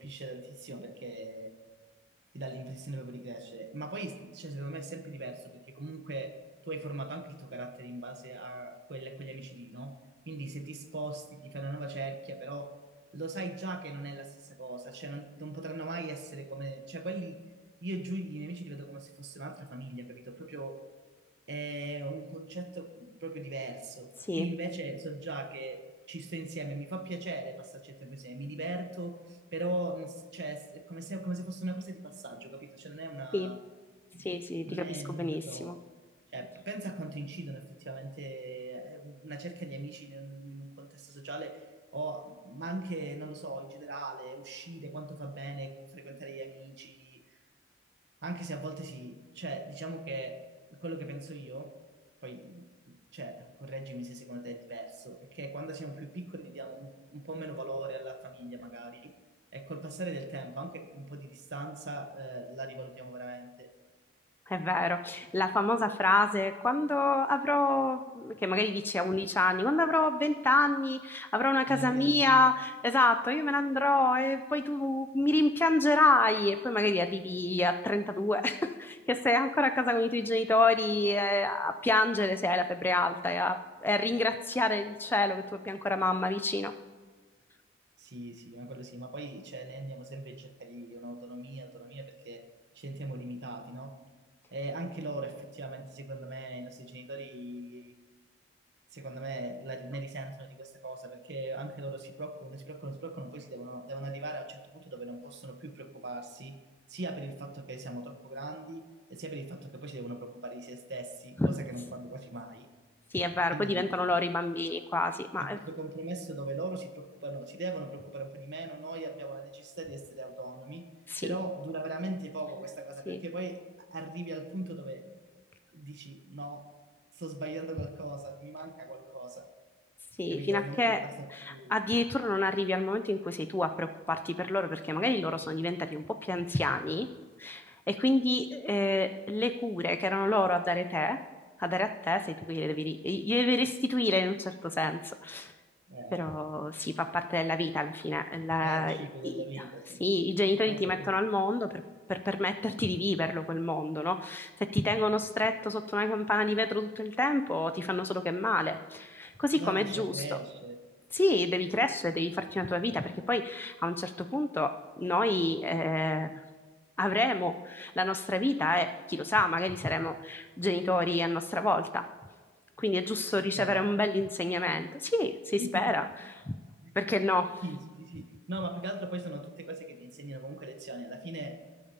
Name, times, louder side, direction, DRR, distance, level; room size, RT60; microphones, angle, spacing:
voice 1, 0.0-1.6 2.3-6.4 6.7-9.9 10.3-12.7 13.1-17.4 17.8-20.8 21.5-24.1 24.4-25.8 26.1-33.6 34.1-34.2 34.6-35.7 36.3-47.2 48.2-50.4 50.7-51.7 52.2-59.1 59.5-63.7 71.7-72.4 88.0-92.5 92.7-93.9 94.5-98.0 98.9-106.6 106.9-108.8 109.1-112.7 113.5-114.2 115.4-120.9 121.2-125.0 125.7-126.7 127.1-129.5 130.3-131.7 145.9-146.3 148.6-150.4 150.6-151.2 159.6-160.8 173.3-173.8 175.6-175.9 176.8-177.0 177.6-181.6, right 2 dB, 65° right, 7 dB, 1.0 m, -40 dB
voice 2, 34.2-35.8 64.5-86.7 111.4-111.5 113.1-115.6 121.1-121.3 123.1-123.2 130.2-131.0 131.4-137.1 137.4-141.2 141.6-145.5 146.1-149.0 149.2-149.4 150.0-151.7 152.1-160.2 161.1-164.7 165.0-166.4 167.0-172.0 172.8-176.4 177.0-177.6, left 2 dB, 10° left, 9 dB, 0.3 m, -28 dB
18.0 x 8.7 x 2.8 m, 1.4 s
head